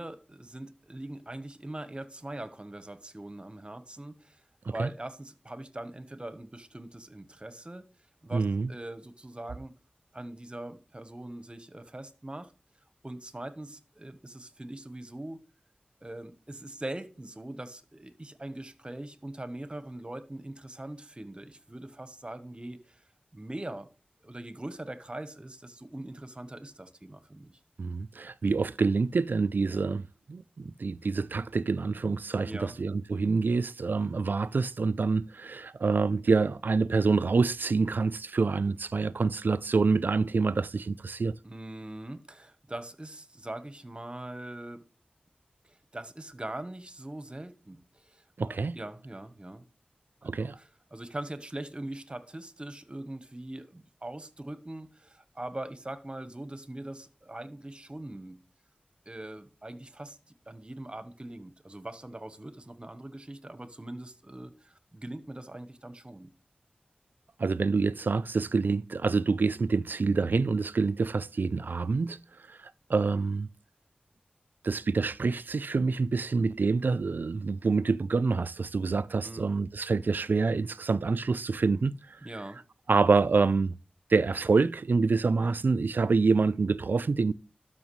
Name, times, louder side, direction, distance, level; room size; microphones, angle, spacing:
voice 1, 0.0-4.4 4.7-7.8 8.2-8.4 8.7-9.7 10.1-12.5 13.0-15.4 16.0-23.0 23.3-23.9 24.2-27.6 32.4-32.8 41.4-44.8 45.6-49.6 50.2-58.4 59.1-60.2 60.5-66.3 79.2-79.5 82.2-82.6, right 1 dB, 30° right, 1.1 m, -42 dB
voice 2, 8.3-8.7 27.8-41.4 48.4-48.8 50.2-50.6 67.4-72.2 72.5-73.5 74.6-82.2 82.9-83.8 84.1-87.3, right 4 dB, 70° right, 0.4 m, -27 dB
12.0 x 5.9 x 3.2 m
cardioid pair, 45°, 3 cm